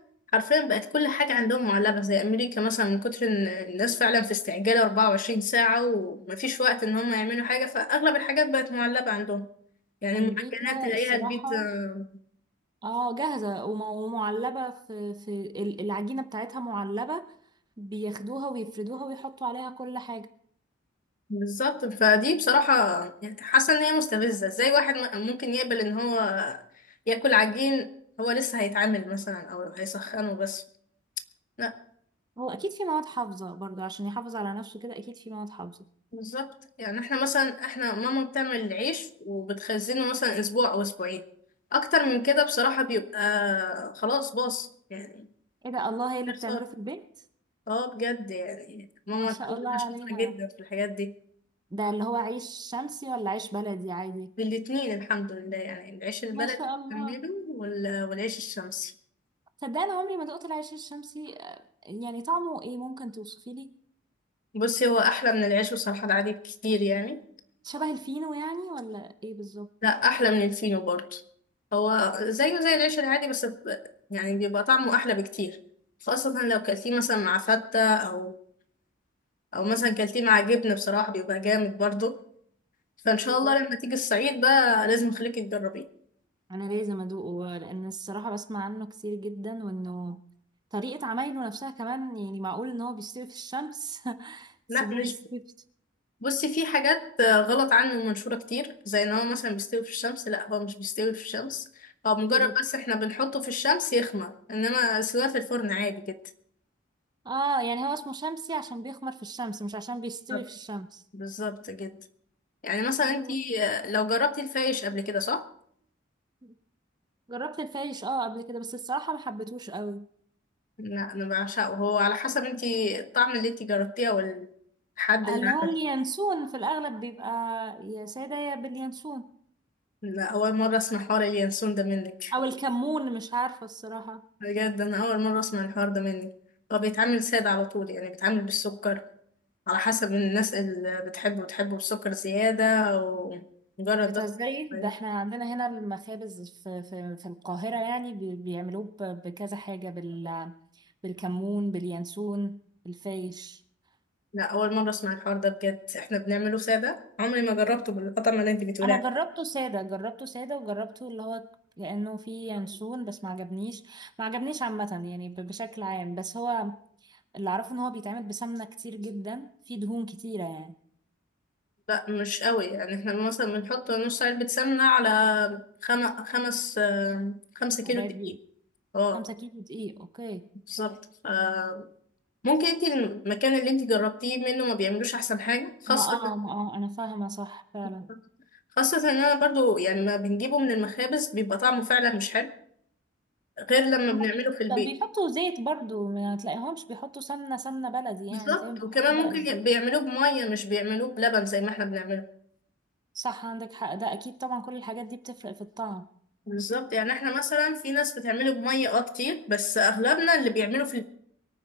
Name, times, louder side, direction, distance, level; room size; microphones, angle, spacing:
voice 1, 0.3-9.5 10.0-12.1 21.3-26.6 27.1-27.9 28.2-30.6 31.6-31.7 36.1-36.5 36.8-41.2 41.7-45.3 46.5-46.6 47.7-51.1 54.4-56.6 56.9-58.9 64.5-67.2 69.8-71.2 71.7-73.8 74.1-75.6 76.0-78.4 79.5-82.1 83.0-85.8 94.7-95.1 96.2-101.6 102.0-106.2 110.3-110.4 111.1-111.9 112.6-115.4 120.8-124.5 125.0-125.5 130.0-132.3 134.4-136.3 136.7-139.0 139.7-143.4 143.8-144.2 144.7-144.9 154.3-159.0 171.9-178.3 178.9-179.2 180.7-181.0 181.2-181.9 182.4-186.1 188.8-192.5 193.6-194.9 198.3-202.3 206.5-211.0, left 4 dB, 45° left, 1.1 m, -26 dB
voice 2, 10.1-11.7 12.8-17.3 17.8-20.3 32.4-35.8 45.6-47.0 49.1-50.3 51.7-54.3 56.3-57.2 59.6-63.7 67.6-69.7 83.3-83.5 86.5-90.2 90.7-95.4 102.3-102.5 107.2-111.0 113.0-113.3 116.4-116.5 117.3-120.1 125.2-129.3 132.3-134.2 144.0-150.5 151.0-153.6 158.8-161.5 161.8-166.8 167.0-170.7 177.9-178.4 179.1-180.4 185.9-188.1 194.7-198.8 199.1-199.7 203.1-206.1, right 2 dB, 20° right, 0.7 m, -33 dB
23.5 x 9.0 x 4.3 m
head